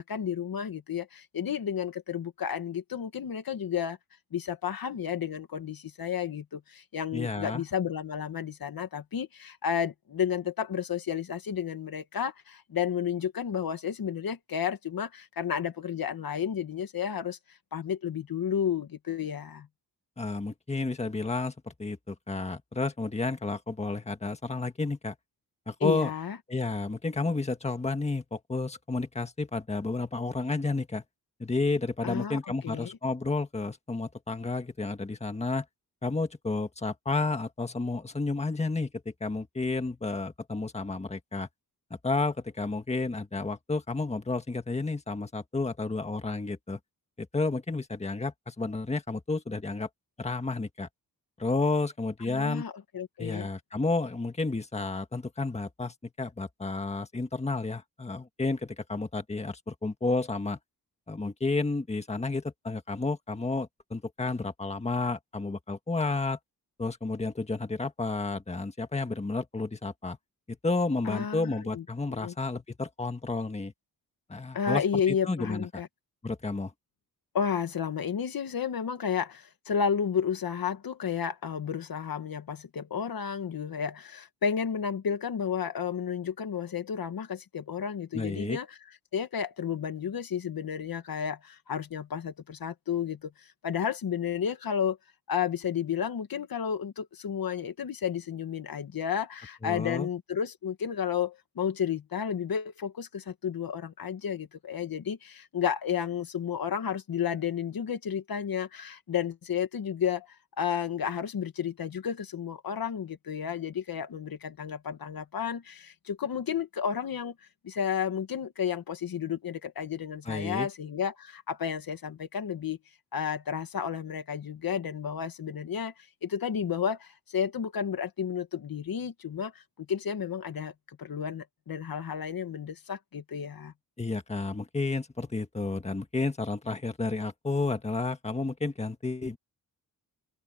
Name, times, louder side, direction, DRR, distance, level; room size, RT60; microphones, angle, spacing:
voice 1, 0.0-4.0 4.3-17.4 17.7-19.7 25.8-26.4 32.0-32.9 52.3-53.5 71.1-71.8 72.2-72.3 74.5-75.9 77.3-88.8 89.1-95.0 95.3-117.3 117.6-122.8 123.1-125.9 126.2-129.6 129.9-133.7, left 8 dB, 65° left, 1.8 m, -32 dB
voice 2, 7.1-7.6 20.2-25.2 25.7-26.1 26.5-31.0 31.4-35.7 36.0-41.5 41.9-46.8 47.2-49.9 50.2-50.9 51.4-52.7 53.2-60.6 61.1-66.4 66.8-70.2 70.5-73.7 74.3-75.8 76.2-76.7 88.1-88.6 99.6-100.1 120.3-120.7 134.0-139.4, left 3 dB, 15° left, 1.6 m, -31 dB
open air
wide cardioid pair, 150°, 38 cm